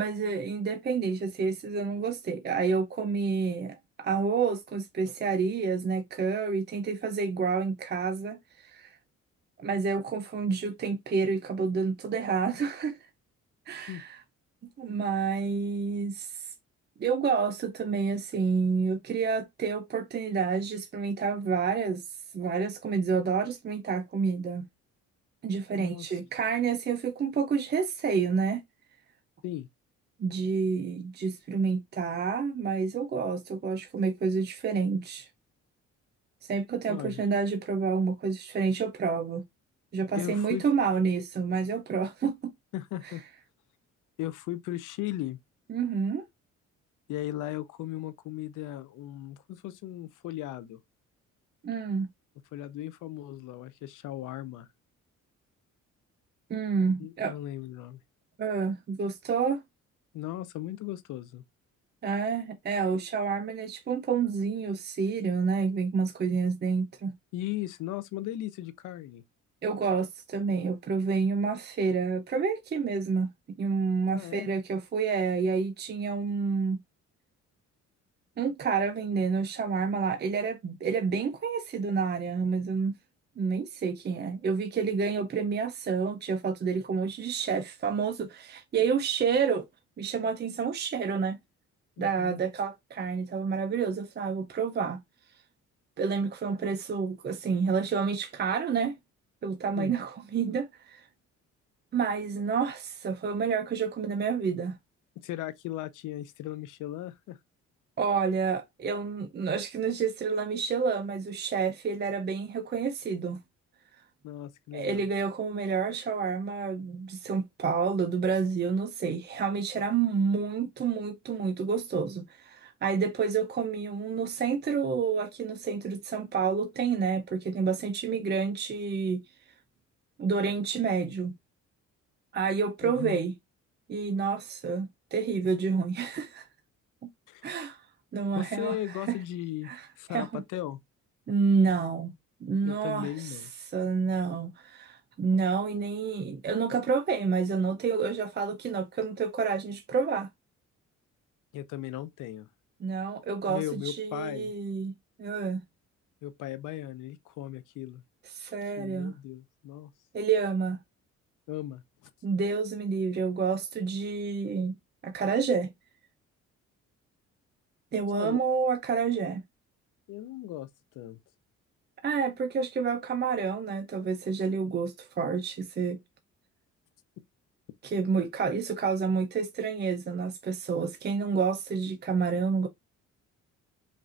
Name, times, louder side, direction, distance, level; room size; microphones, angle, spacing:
voice 1, 0.0-9.0 9.6-13.1 13.7-14.2 14.8-16.5 17.0-22.0 22.3-24.6 25.4-28.6 30.2-35.3 36.4-39.4 39.9-42.5 45.7-46.2 51.6-52.1 56.5-57.4 58.4-59.6 62.0-67.1 69.6-73.3 73.6-76.8 78.4-82.9 83.4-89.7 90.0-91.4 92.0-95.0 96.0-99.0 99.4-101.1 101.9-104.8 108.0-113.4 114.7-129.2 130.2-131.3 132.3-133.3 133.9-136.5 137.0-137.1 137.4-137.9 138.1-139.2 139.7-140.4 141.3-142.1 142.4-150.3 152.8-154.9 155.2-155.6 158.3-159.1 160.1-160.8 162.2-164.7 165.0-165.7 167.9-169.4 172.0-176.0 177.8-182.7, right 5 dB, 35° right, 0.6 m, -29 dB
voice 2, 25.7-26.1 29.4-29.7 36.9-37.2 40.1-40.6 42.7-43.2 44.2-45.4 47.1-50.8 52.5-54.7 57.0-58.0 60.1-61.4 67.3-69.2 74.0-74.5 92.0-92.4 99.8-99.9 105.2-107.4 114.2-115.1 132.8-133.2 137.3-137.5 138.4-139.7 140.0-140.8 142.6-143.5 151.5-152.5 153.5-154.5 156.2-158.0 158.8-159.9 161.5-162.1 168.1-168.4 170.1-170.7 170.9-171.2, left 14 dB, 85° left, 0.6 m, -37 dB
5.3 x 2.6 x 2.4 m
cardioid pair, 90°, 30 cm